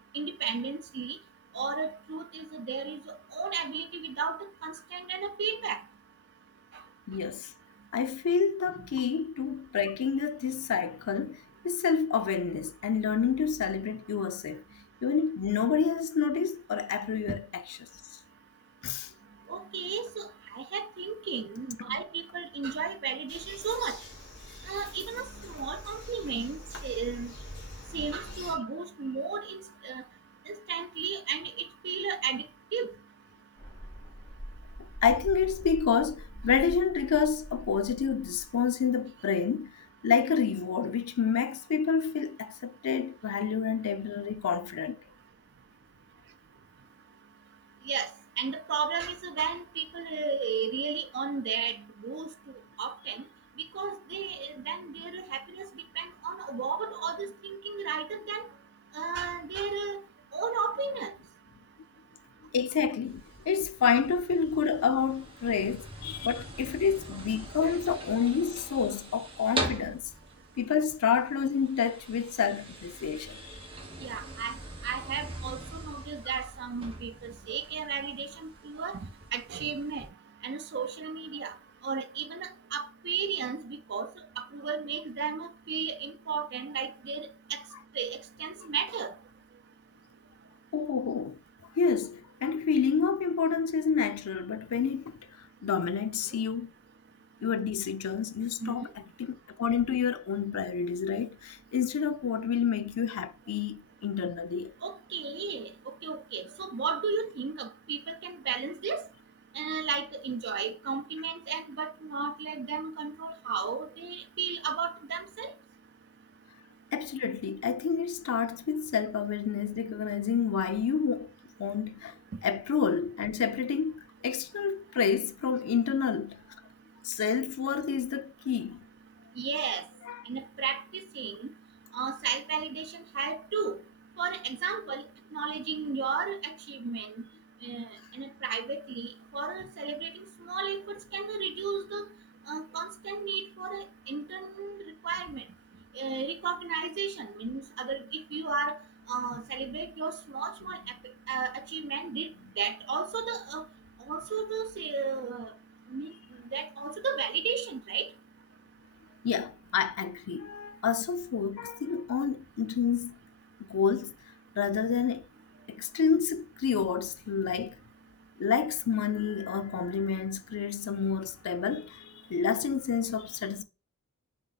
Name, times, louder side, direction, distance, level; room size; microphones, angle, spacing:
voice 1, 0.1-1.2 1.5-5.8 6.7-6.8 19.5-24.0 24.7-27.3 27.9-30.0 30.5-32.4 32.7-32.9 42.9-43.0 47.8-48.1 48.4-52.3 52.8-53.3 53.7-58.5 58.9-60.0 60.3-61.1 67.6-67.7 74.0-74.6 74.8-80.1 80.4-81.5 81.8-84.1 84.4-87.6 87.9-89.1 98.6-98.9 104.8-109.0 109.5-115.5 129.4-129.8 130.3-131.5 131.9-133.8 134.2-135.0 135.3-137.2 137.6-140.8 141.1-142.0 142.5-145.4 145.9-148.8 149.1-150.8 151.3-152.3 152.6-153.6 154.1-155.5 155.9-156.1 156.5-158.1, right 6 dB, 50° right, 0.5 m, -34 dB
voice 2, 7.1-7.5 7.9-14.6 15.0-17.6 18.8-19.1 21.9-22.0 35.0-45.0 62.5-70.0 70.6-73.6 90.7-91.4 91.8-95.2 95.6-96.7 97.4-98.9 99.2-104.7 116.9-121.3 121.6-122.1 122.4-126.4 127.0-128.9 130.1-130.2 159.2-163.2 163.7-164.1 164.6-165.3 165.7-167.8 168.4-173.6, left 7 dB, 90° left, 0.4 m, -29 dB
Bird vocalization bird call bird song, 23.3-28.6, left 1 dB, 50° left, 1.4 m, -45 dB
sound 1, 33.6-38.7, equal, 20° left, 1.2 m, -43 dB
sound 2, 63.0-80.1, right 1 dB, 25° right, 1.0 m, -42 dB
3.8 x 3.0 x 3.9 m
head